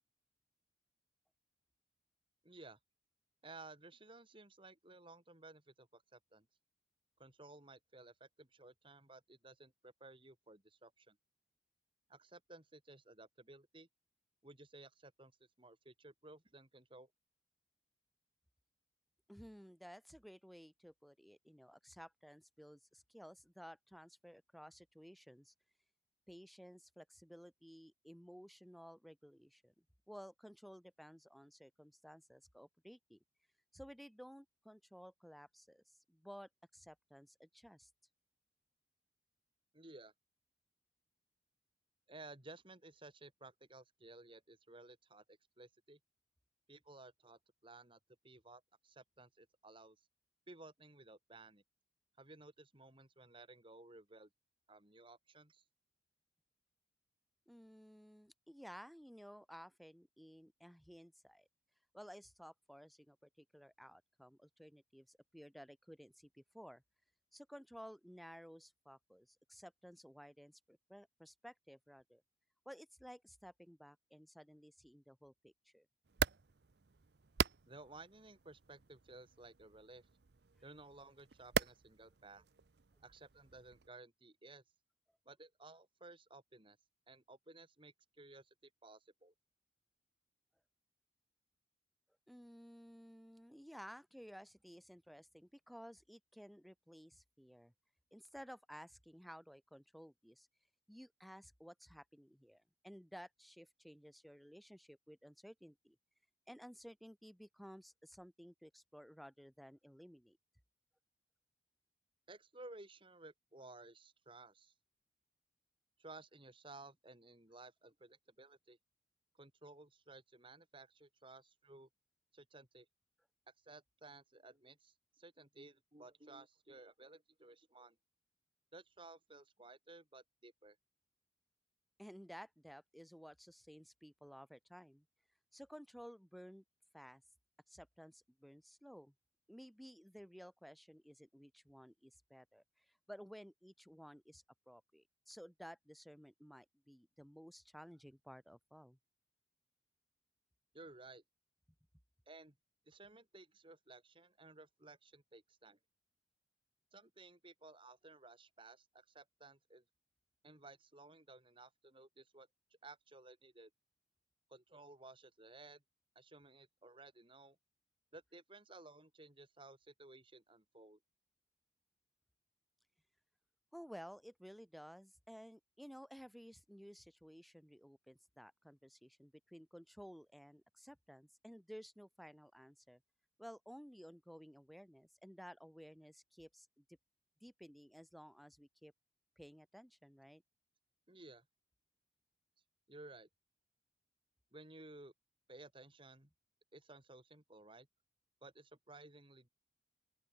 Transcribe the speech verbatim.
Yeah, uh, resilience seems like the long-term benefit of acceptance. Control might feel effective short-term, but it doesn't prepare you for disruption. Acceptance teaches adaptability. Would you say acceptance is more future-proof than control? Hmm, that's a great way to put it. You know, acceptance builds skills that transfer across situations, patience, flexibility, emotional regulation. Well, control depends on circumstances cooperating. So when they don't, control collapses, but acceptance adjusts. Yeah. Uh, adjustment is such a practical skill, yet it's rarely taught explicitly. People are taught to plan, not to pivot. Acceptance it allows pivoting without panic. Have you noticed moments when letting go revealed um, new options? Mm, yeah, you know, often in uh, hindsight. Well, I stopped forcing a particular outcome. Alternatives appear that I couldn't see before. So control narrows focus. Acceptance widens per- perspective, rather. Well, it's like stepping back and suddenly seeing the whole picture. The widening perspective feels like a relief. You're no longer trapped in a single path. Acceptance doesn't guarantee ease, but it offers openness, and openness makes curiosity possible. Mm, yeah, curiosity is interesting because it can replace fear. Instead of asking, how do I control this? You ask, what's happening here? And that shift changes your relationship with uncertainty. And uncertainty becomes something to explore rather than eliminate. Exploration requires trust. Trust in yourself and in life unpredictability. Controls try to manufacture trust through certainty. Acceptance admits certainty but trusts your ability to respond. That trust feels quieter but deeper. And that depth is what sustains people over time. So control burns fast, acceptance burns slow. Maybe the real question isn't which one is better, but when each one is appropriate. So that discernment might be the most challenging part of all. You're right. And discernment takes reflection and reflection takes time. Something people often rush past. Acceptance is invites slowing down enough to notice what actually needed. Control washes ahead, assuming it already know. That difference alone changes how situation unfold. Oh, well, it really does. And, you know, every s- new situation reopens that conversation between control and acceptance, and there's no final answer. Well, only ongoing awareness, and that awareness keeps deep deepening as long as we keep paying attention, right? Yeah, you're right. When you pay attention, it sounds so simple, right? But it's surprisingly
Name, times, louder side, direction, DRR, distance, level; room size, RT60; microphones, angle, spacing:
voice 1, 2.4-2.8 3.4-6.5 7.2-11.2 12.1-13.9 14.4-15.3 15.6-17.1 39.7-40.1 42.1-46.0 46.7-48.0 48.2-50.0 50.5-51.6 52.2-54.3 54.7-55.6 77.7-80.1 80.6-82.4 83.0-84.6 85.2-86.8 87.1-89.3 112.3-114.7 116.0-118.8 119.4-121.9 122.3-122.9 123.6-128.0 128.7-130.8 150.7-151.2 152.3-152.6 152.9-155.8 156.9-159.8 160.4-162.5 162.8-163.7 164.5-165.8 166.1-167.6 168.1-171.0 191.1-191.5 192.9-193.3 194.5-195.1 195.5-196.3 196.7-197.9 198.4-199.5, right 2 dB, 30° right, 2.9 m, -57 dB
voice 2, 19.3-25.5 26.3-29.7 30.1-33.2 33.7-37.9 57.5-61.5 61.9-66.8 67.3-72.2 72.6-75.9 92.3-97.7 98.1-100.5 100.9-106.0 106.5-110.4 132.0-135.0 135.5-136.6 136.9-137.2 137.7-139.1 139.5-149.0 173.7-183.0 183.4-186.8 187.4-188.9 189.4-190.4, equal, ahead, 1.5 m, -56 dB
sound 1, 76.0-83.9, right 5 dB, 60° right, 0.7 m, -43 dB
open air
head